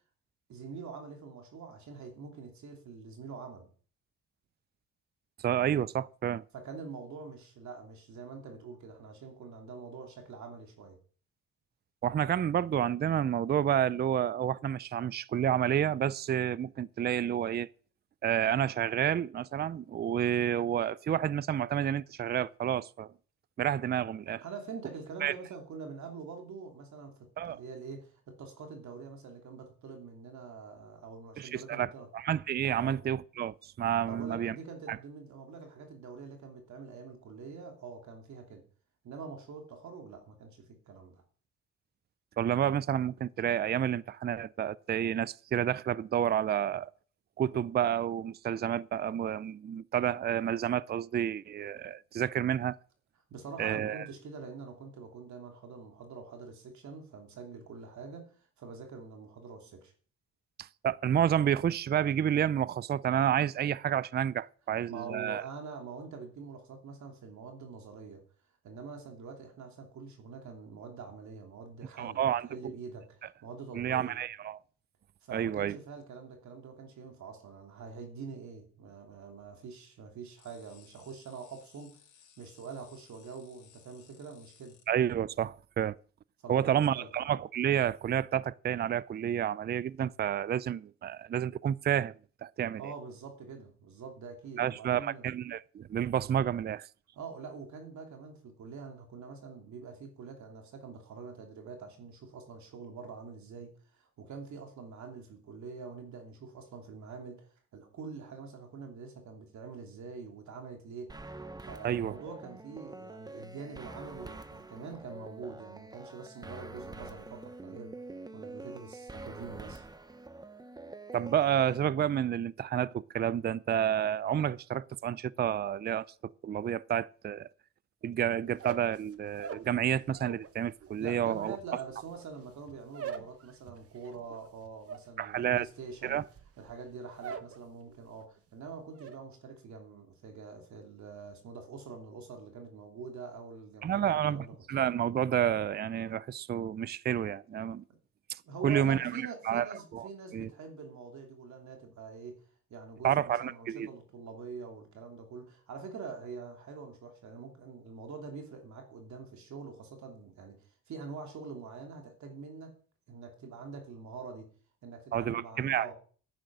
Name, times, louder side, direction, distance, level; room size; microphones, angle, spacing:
voice 1, 0.5-3.7 6.5-11.0 24.4-32.1 32.7-33.0 34.1-38.6 39.0-41.2 53.3-59.9 64.9-68.2 68.6-74.2 75.2-82.0 82.4-84.7 86.4-87.1 92.7-95.3 97.1-111.1 111.7-117.9 118.3-119.9 131.0-136.2 136.6-144.5 148.4-152.4 152.7-162.8 163.1-164.5 164.8-165.9, right 5 dB, 70° right, 3.0 m, -45 dB
voice 2, 5.4-6.4 12.0-17.7 18.2-23.1 23.6-24.4 25.2-25.3 27.4-27.6 31.4-34.6 34.9-35.0 42.4-46.9 47.4-52.8 53.6-54.1 60.6-65.4 72.0-72.5 73.7-74.6 75.3-75.8 84.9-86.0 86.5-92.1 92.4-92.8 94.6-96.9 111.8-112.2 121.1-126.1 126.4-127.5 128.0-131.6 135.2-135.7 136.0-136.2 143.8-147.8 148.6-149.7 149.9-150.5 153.0-153.9 165.1-165.9, right 10 dB, 35° right, 0.4 m, -30 dB
sound 1, 80.4-84.8, left 9 dB, 80° left, 3.2 m, -61 dB
sound 2, 111.1-121.8, right 2 dB, 15° right, 0.9 m, -46 dB
sound 3, 128.5-130.5 130.8-137.6 137.9-138.4 138.7-139.2, right 7 dB, 50° right, 1.1 m, -44 dB
10.5 x 9.3 x 6.2 m
cardioid pair, 90°, 30 cm